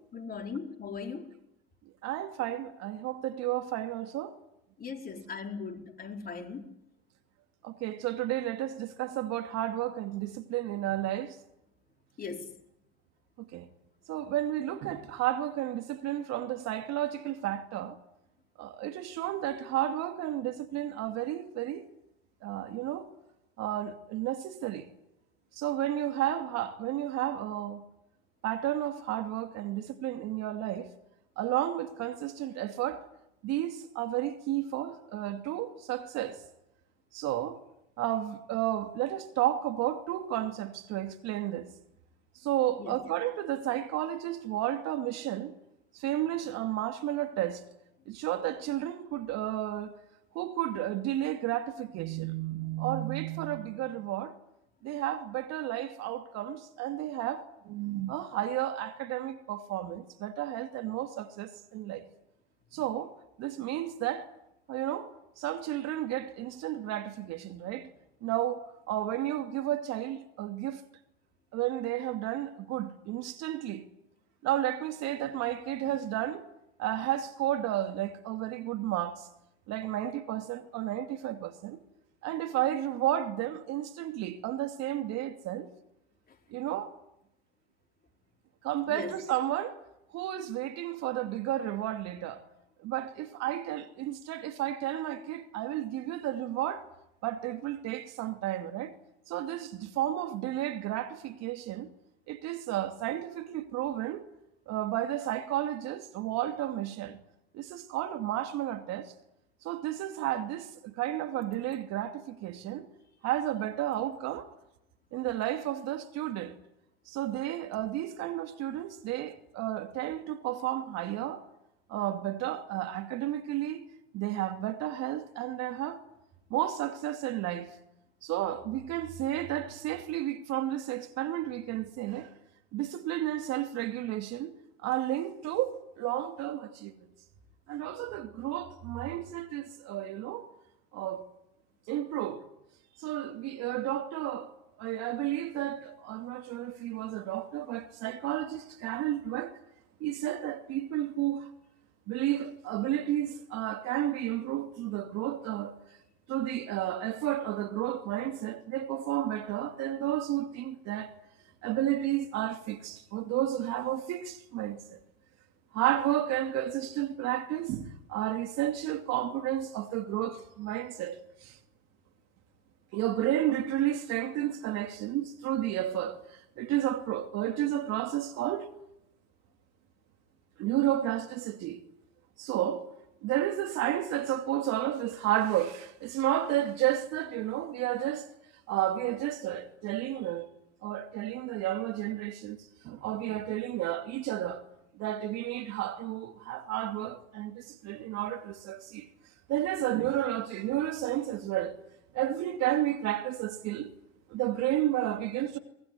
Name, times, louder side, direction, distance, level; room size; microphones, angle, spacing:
voice 1, 0.1-1.3 4.8-6.7 12.2-12.5 42.8-43.0 88.9-89.2, left 5 dB, 30° left, 4.8 m, -39 dB
voice 2, 2.0-4.4 7.6-11.4 13.4-13.7 14.1-18.0 18.6-21.9 22.4-23.1 23.6-24.9 25.6-27.8 28.4-30.9 31.4-33.1 33.4-36.4 37.1-37.6 38.0-41.7 42.4-45.6 45.9-47.6 48.1-49.9 50.3-54.3 54.8-62.1 62.7-63.1 63.4-64.3 64.7-67.9 68.2-70.8 71.5-73.8 74.4-76.4 76.8-79.3 79.7-81.8 82.2-85.7 86.5-86.9 88.6-89.8 90.1-92.4 92.8-96.8 97.2-98.9 99.3-101.9 102.3-104.3 104.7-107.2 107.5-109.1 109.6-112.9 113.2-114.5 115.1-116.5 117.1-121.4 121.9-123.8 124.1-126.0 126.5-127.7 128.2-132.3 132.7-134.5 134.8-136.9 137.7-140.5 140.9-141.2 141.9-142.4 143.0-144.5 144.8-149.5 150.0-151.5 152.1-155.8 156.3-161.1 161.6-165.0 165.7-171.6 172.9-178.7 180.6-181.8 182.4-182.9 183.2-188.3 188.7-190.5 190.8-192.6 192.8-194.6 194.9-199.1 199.5-201.8 202.1-203.9 204.3-205.6, right 13 dB, 55° right, 2.6 m, -32 dB
24.0 x 20.0 x 9.8 m
hypercardioid pair, 85°, 32 cm